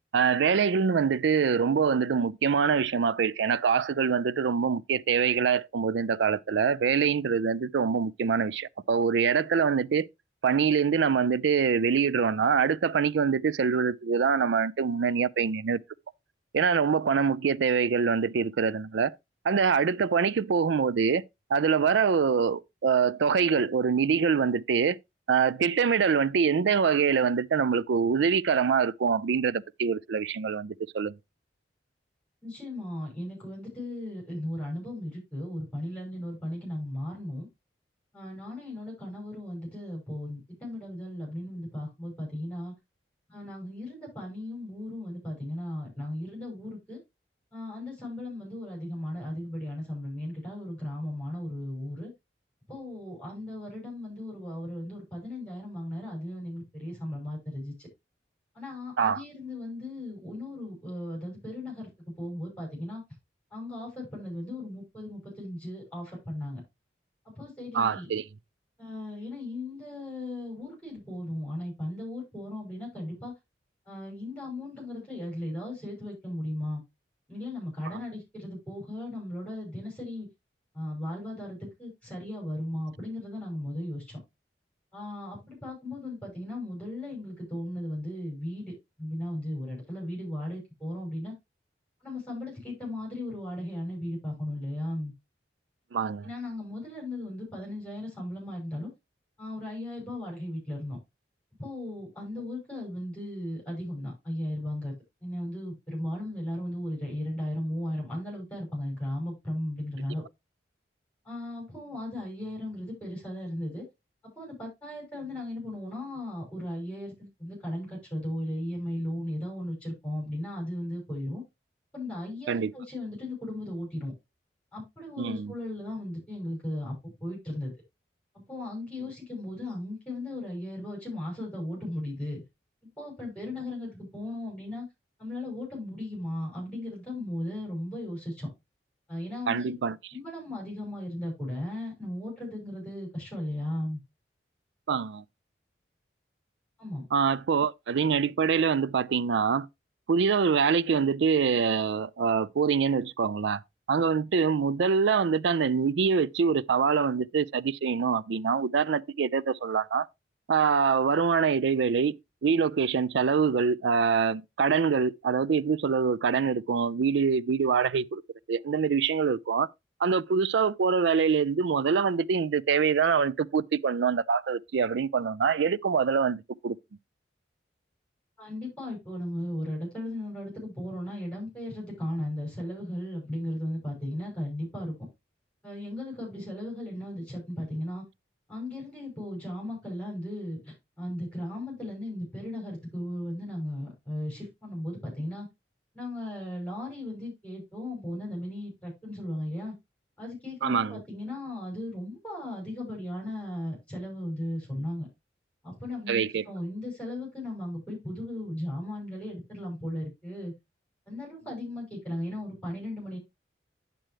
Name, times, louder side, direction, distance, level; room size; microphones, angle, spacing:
voice 1, 0.1-10.1 10.4-15.8 16.5-19.1 19.4-21.2 21.5-25.0 25.3-31.2 59.0-59.2 67.7-68.2 95.9-96.2 122.5-122.7 125.2-125.5 139.5-140.0 144.9-145.2 147.1-149.7 150.1-153.6 153.9-160.1 160.5-162.1 162.4-168.2 168.5-169.7 170.0-176.8 200.6-201.0 206.1-206.4, right 6 dB, 75° right, 0.4 m, -25 dB
voice 2, 32.4-37.5 38.1-42.7 43.3-47.0 47.5-52.1 52.7-57.9 58.5-61.9 62.2-63.0 63.5-66.6 67.2-68.1 68.8-73.3 73.9-76.8 77.3-80.3 80.7-84.2 84.9-91.3 92.0-95.1 96.2-98.9 99.4-101.0 101.6-104.9 105.2-110.2 111.2-113.8 114.4-121.4 121.9-124.1 124.7-127.7 128.5-132.4 133.0-134.8 135.2-138.5 139.1-139.7 140.1-144.0 146.8-147.0 178.4-184.9 185.6-188.0 188.5-195.5 195.9-199.7 200.2-205.1 205.6-210.5 211.1-213.2, left 1 dB, 5° left, 6.2 m, -36 dB
8.9 x 7.6 x 3.2 m
head